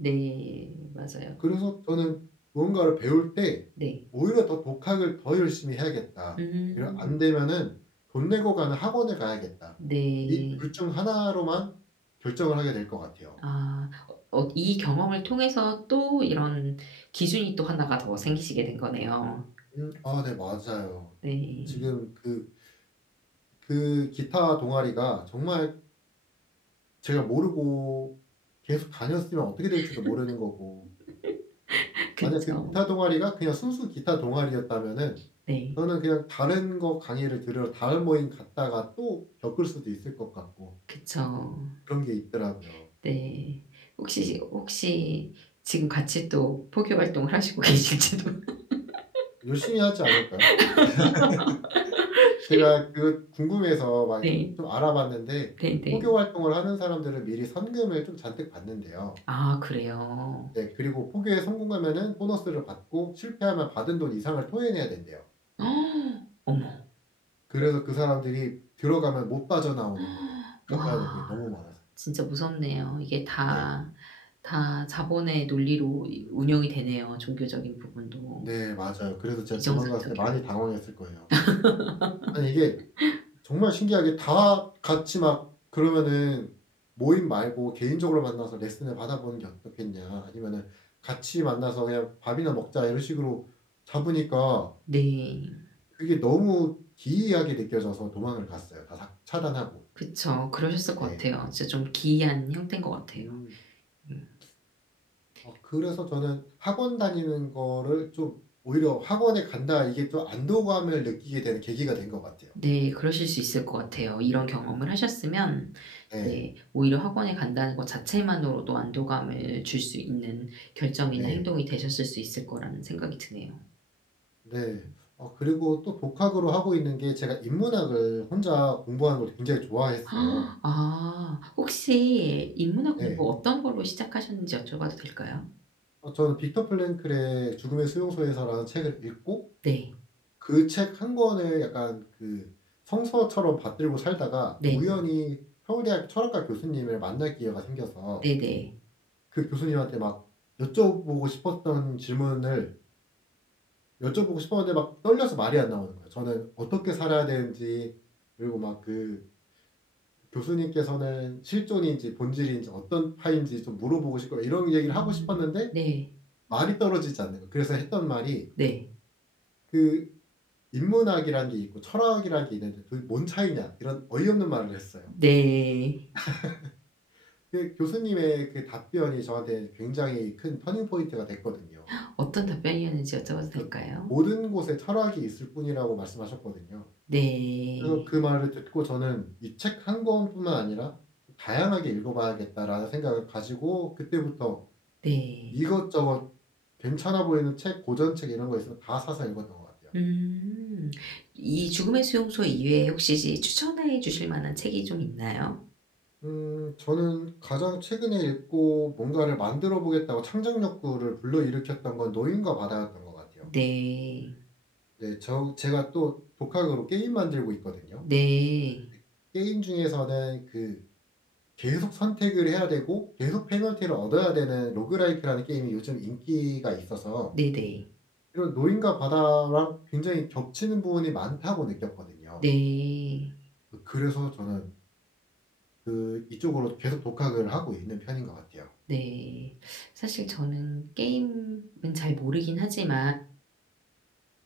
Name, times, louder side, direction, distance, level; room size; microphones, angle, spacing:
voice 1, 0.0-1.3 3.8-3.9 6.4-7.1 9.8-10.6 13.4-14.0 14.3-19.4 21.2-21.9 29.7-29.9 31.2-31.4 31.7-32.7 35.5-35.8 40.9-41.7 43.0-45.3 45.7-48.4 48.7-48.8 49.1-49.3 49.6-49.7 50.0-51.3 51.7-52.6 54.2-54.5 55.6-56.0 59.3-60.5 65.6-66.2 66.5-66.8 70.0-71.4 72.0-78.5 79.6-80.3 81.3-82.3 83.0-83.2 94.9-95.6 100.0-103.2 103.5-103.6 104.0-104.2 112.5-116.5 116.7-123.6 130.1-135.4 139.6-139.9 144.6-144.9 148.2-148.7 164.9-165.3 165.7-166.0 168.6-168.8 175.1-176.0 181.9-184.1 187.1-188.0 195.0-195.6 199.9-205.6 213.4-214.3 218.0-218.8 227.3-227.8 232.4-233.3 238.9-243.1, right 3 dB, 85° right, 0.6 m, -27 dB
voice 2, 1.4-2.2 2.5-3.6 4.1-6.4 6.8-7.7 8.1-9.7 10.3-11.7 12.2-13.4 19.7-21.1 21.7-22.4 23.7-25.7 27.0-28.1 28.7-30.8 32.2-32.4 32.7-35.2 35.8-40.0 40.3-40.7 41.9-42.8 49.4-50.4 50.9-51.0 52.5-54.2 54.6-55.5 55.9-59.2 60.5-62.6 62.9-65.2 67.5-68.5 68.8-70.3 70.7-71.7 73.5-73.7 76.1-76.3 78.4-81.3 82.3-82.7 83.5-85.4 85.7-86.5 87.0-89.5 89.8-90.6 91.0-93.4 93.9-94.7 96.0-96.7 97.0-99.7 101.0-101.2 103.1-103.5 105.4-108.3 108.6-112.3 116.1-116.4 119.5-119.6 121.1-121.4 124.5-124.8 125.2-130.5 133.0-133.2 136.1-139.4 140.4-142.5 142.9-145.4 145.7-148.2 149.3-150.1 150.6-152.7 154.0-157.9 158.4-159.2 160.3-165.7 166.5-168.4 169.7-170.0 170.7-175.1 176.1-176.6 177.5-181.9 183.6-183.7 184.1-186.4 186.6-186.8 187.8-189.3 189.6-190.9 191.4-194.6 195.5-196.2 196.8-199.7 206.2-213.5 215.0-216.1 216.5-218.0 219.3-220.8 221.6-227.3 228.3-232.4 233.9-234.7 235.9-238.7, equal, 25° left, 0.4 m, -28 dB
2.6 x 2.3 x 3.5 m
head